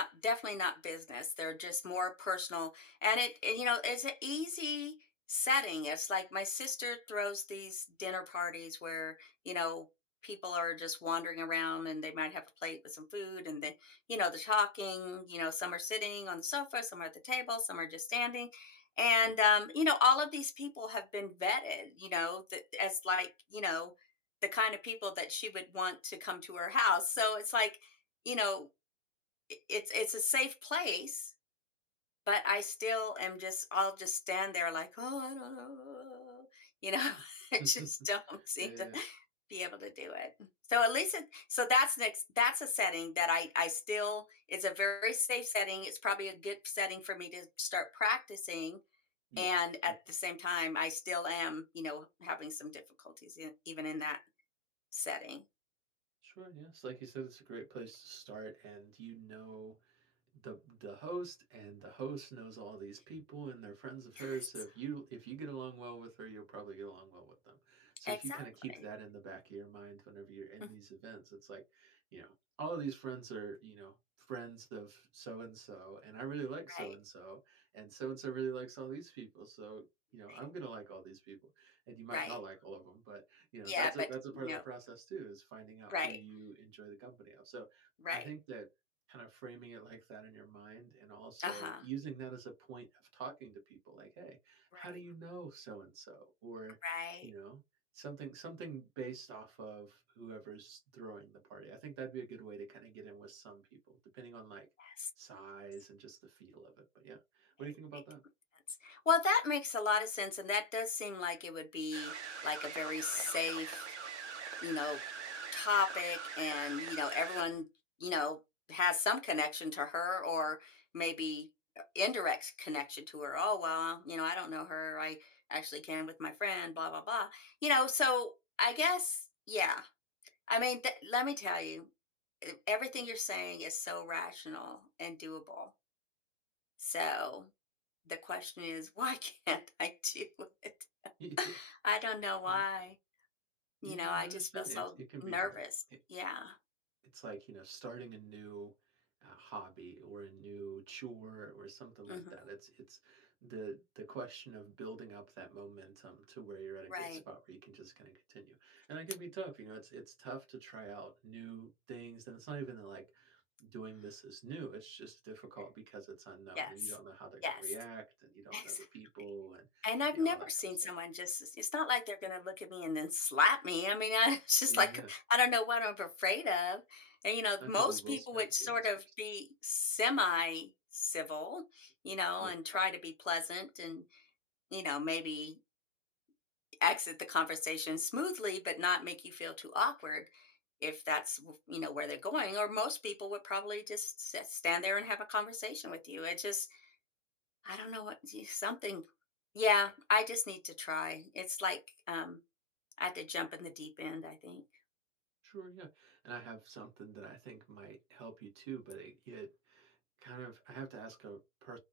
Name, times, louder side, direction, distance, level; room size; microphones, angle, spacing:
voice 1, 0.0-4.9 5.3-9.8 10.2-23.9 24.4-27.8 28.3-28.7 29.7-31.2 32.3-39.2 39.5-40.3 40.7-44.2 44.5-48.8 49.4-54.2 54.9-55.4 64.2-64.3 68.0-68.4 70.6-70.7 76.7-76.9 80.3-80.4 82.1-82.3 83.6-83.9 84.4-84.6 85.9-86.2 88.1-88.2 91.4-91.8 94.7-94.8 96.8-97.3 108.8-112.1 112.4-113.9 114.6-115.0 115.5-117.7 118.0-118.4 118.7-121.5 121.8-128.3 128.6-129.2 129.5-129.9 130.5-131.9 132.4-135.7 136.8-137.5 138.1-140.3 141.4-142.9 143.8-144.9 145.2-145.7 146.1-146.6 152.1-152.3 156.9-157.2 166.6-166.7 167.4-167.6 168.5-168.7 169.8-184.0 184.7-185.6 186.8-190.4 190.8-196.7 197.6-199.0 199.5-201.8 202.1-202.4 203.0-204.6, left 4 dB, 90° left, 0.8 m, -35 dB
voice 2, 38.4-39.0 49.3-49.5 56.2-79.9 80.1-88.7 89.1-97.6 97.9-104.7 105.2-108.2 141.2-141.4 142.1-142.6 143.8-145.6 145.9-146.0 147.1-148.7 149.2-170.9 174.7-175.1 177.6-178.8 182.4-182.5 205.4-211.8, right 5 dB, 20° right, 0.6 m, -47 dB
sound 1, 111.9-117.4, right 6 dB, 65° right, 0.7 m, -43 dB
2.4 x 2.2 x 2.4 m
figure-of-eight pair, 125°, 37 cm